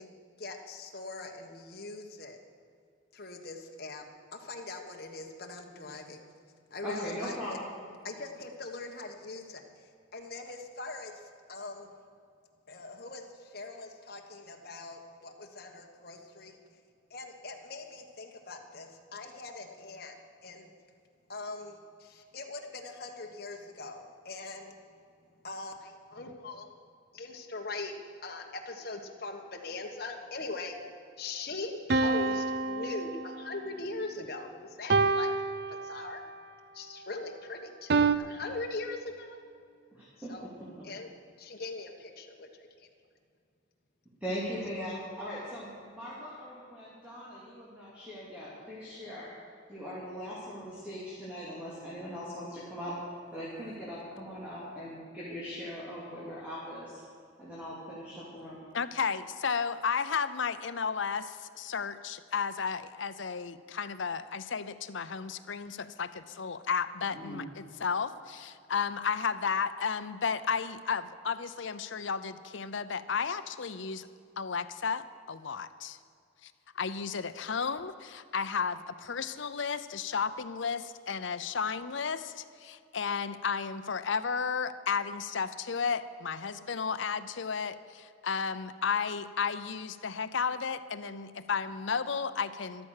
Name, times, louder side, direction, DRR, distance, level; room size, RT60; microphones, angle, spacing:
voice 1, 0.0-2.4 3.1-4.0 4.3-6.2 6.7-7.6 8.0-11.9 12.7-16.6 17.1-20.1 20.4-20.7 21.3-24.7 25.4-26.8 27.1-27.9 28.2-30.8 31.2-35.3 35.7-36.2 36.7-39.4 40.3-40.5 40.8-41.1 41.4-42.9, left 3 dB, 50° left, 1 dB, 1.4 m, -41 dB
voice 2, 6.8-7.7 39.9-40.3 44.2-49.3 49.7-52.9 53.3-57.0 57.4-58.6 67.1-67.4, equal, 5° right, -8 dB, 2.8 m, -40 dB
sound 1, 31.9-33.7 34.9-36.3 37.9-38.2, right 3 dB, 55° right, 0.5 m, -28 dB
voice 3, 58.7-74.1 74.4-76.0 76.4-76.5 76.8-92.9, left 6 dB, 70° left, 12 dB, 0.7 m, -33 dB
13.0 x 12.5 x 6.6 m, 2.3 s
head